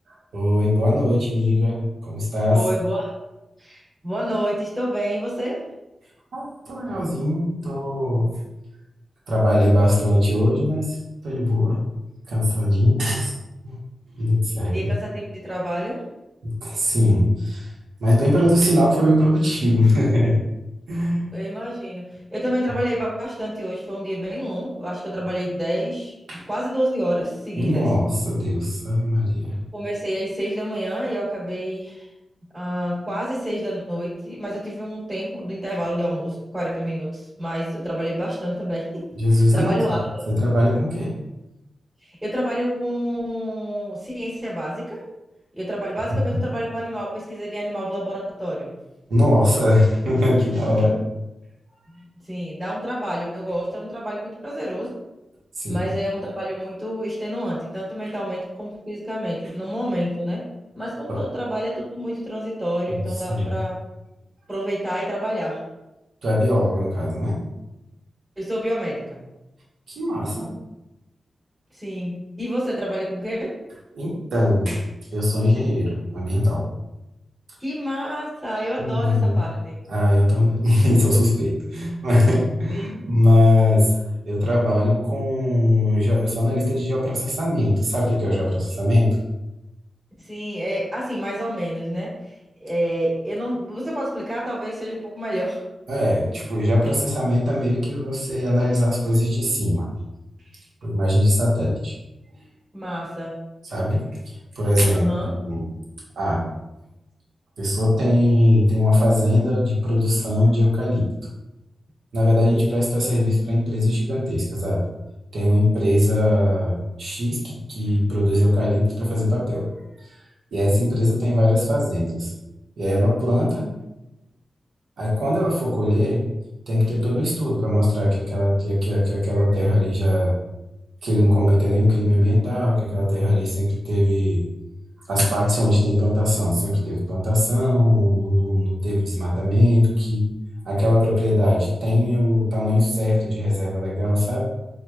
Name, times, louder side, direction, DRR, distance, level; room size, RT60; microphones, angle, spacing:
voice 1, 0.1-2.6 6.3-8.3 9.3-11.0 11.2-11.8 12.3-13.4 13.6-13.8 14.2-14.9 16.4-17.7 18.0-20.4 20.9-21.3 26.3-26.4 27.6-29.5 39.2-39.8 40.3-41.1 46.3-46.4 49.1-51.0 55.5-55.9 61.1-61.2 63.3-63.5 66.2-67.4 69.9-70.6 73.9-74.8 75.1-76.7 78.8-79.4 79.9-83.9 84.2-89.2 95.9-99.9 100.8-102.0 103.6-104.1 104.5-105.1 105.4-105.6 106.2-106.5 107.6-111.1 112.1-114.8 115.3-119.7 120.0-120.2 120.5-122.3 122.8-123.7 125.0-126.2 126.7-130.4 131.0-134.4 135.1-140.3 140.6-144.5, left 1 dB, 85° right, -5 dB, 0.9 m, -20 dB
voice 2, 2.5-3.1 3.6-5.6 14.7-16.0 21.3-27.9 29.7-32.0 32.5-39.2 39.5-40.3 42.0-45.0 45.5-48.7 51.9-54.9 55.7-60.4 60.7-63.8 64.5-65.6 68.4-69.2 71.7-73.5 77.6-79.7 82.7-83.0 90.2-92.3 92.6-95.6 102.7-103.4 104.9-105.3, equal, 20° right, -8 dB, 1.3 m, -28 dB
4.4 x 2.2 x 2.3 m, 0.95 s
cardioid pair, 70°, 0 cm